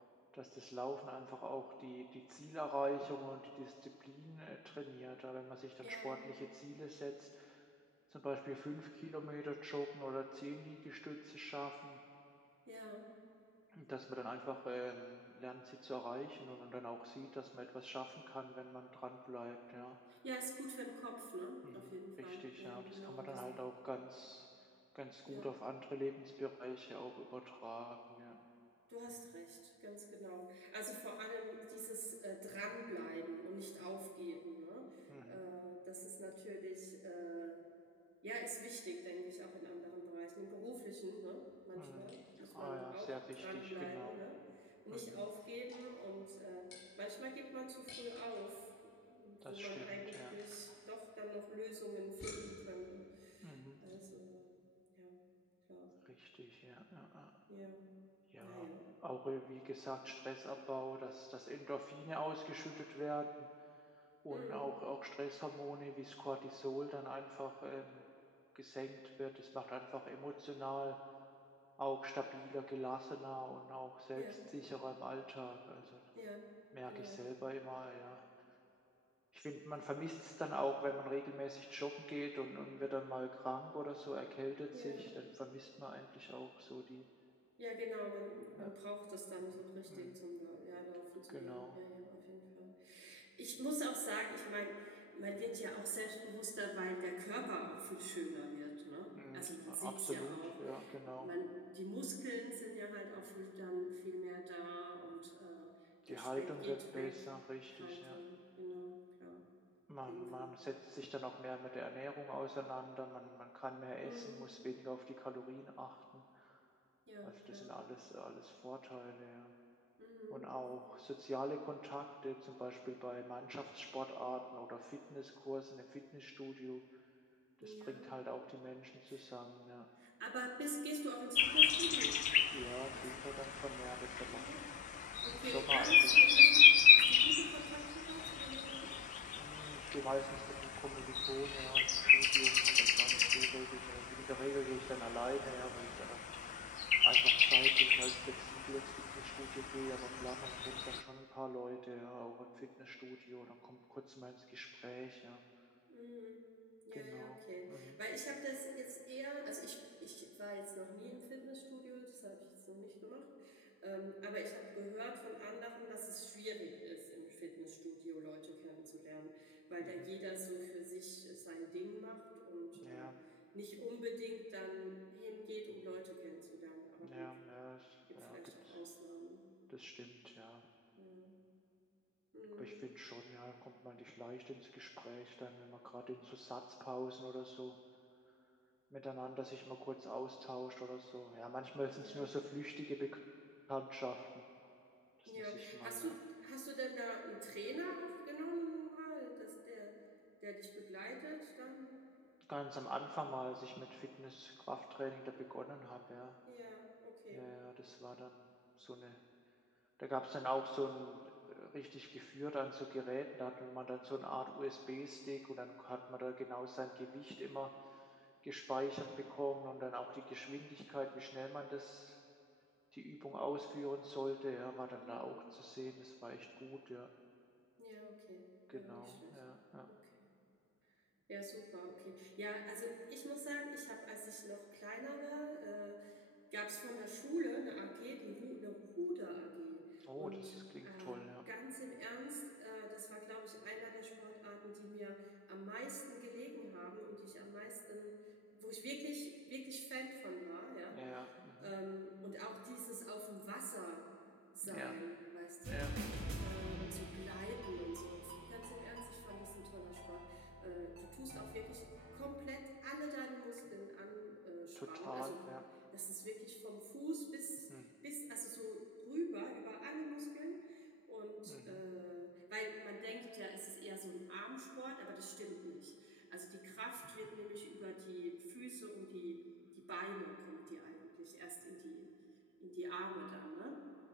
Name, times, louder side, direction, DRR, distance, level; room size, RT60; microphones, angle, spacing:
voice 1, 0.3-7.6 8.1-12.0 13.7-20.0 21.6-21.9 22.2-24.5 24.9-28.4 35.1-35.4 41.7-42.1 42.5-44.2 44.9-45.0 49.4-50.3 53.4-53.8 56.0-57.3 58.3-58.7 59.0-63.5 64.0-68.0 68.5-71.0 71.8-76.0 76.7-78.2 79.3-87.0 88.6-88.7 89.9-90.1 91.3-91.7 99.2-101.3 106.1-108.2 109.9-116.6 117.2-119.5 120.3-127.1 127.6-129.9 132.5-134.4 135.3-136.2 139.3-146.2 146.8-155.4 156.9-157.4 157.7-158.0 169.8-169.9 172.8-173.2 177.0-178.8 179.7-180.6 182.6-187.8 188.9-193.2 193.7-194.4 195.2-196.1 202.5-206.3 207.3-208.4 208.8-209.2 210.0-211.2 211.6-222.2 222.9-227.1 228.7-229.9 240.1-241.4 250.9-251.7 254.6-255.0 255.7-255.9 256.2-256.5 264.7-265.6 267.7-267.9 271.5-271.8, equal, 5° right, 1 dB, 0.8 m, -46 dB
voice 2, 5.8-6.2 12.7-13.1 20.1-23.4 25.3-25.5 28.9-37.6 38.2-43.1 43.4-46.7 47.0-54.5 55.0-55.2 55.7-55.9 57.5-57.9 58.4-58.9 64.3-64.6 74.1-74.4 76.1-76.4 76.9-77.2 84.7-85.1 87.6-105.7 106.1-107.1 107.7-109.4 110.1-110.6 114.0-114.4 117.1-117.7 120.0-120.4 127.6-128.1 129.1-129.2 130.0-132.2 132.9-133.2 134.3-134.6 135.2-139.0 143.1-143.4 155.9-156.4 156.8-173.1 173.5-177.3 178.1-179.5 181.0-181.3 182.3-182.8 191.9-192.3 195.3-199.9 200.4-201.9 206.5-207.5 225.0-225.4 227.8-229.4 229.9-230.3 231.3-240.6 240.8-241.2 241.5-248.2 248.6-251.0 251.6-254.1 254.5-255.9 256.4-261.8 262.1-265.4 265.9-279.4 279.8-282.1 282.6-283.8, right 1 dB, 55° right, -1 dB, 2.1 m, -47 dB
sound 1, 41.3-54.1, left 2 dB, 65° left, 4.2 m, -60 dB
sound 2, 131.3-151.0, left 9 dB, 35° left, 0.4 m, -32 dB
sound 3, 255.6-262.3, right 1 dB, 70° right, 3.9 m, -48 dB
29.0 x 15.0 x 2.9 m, 3.0 s
head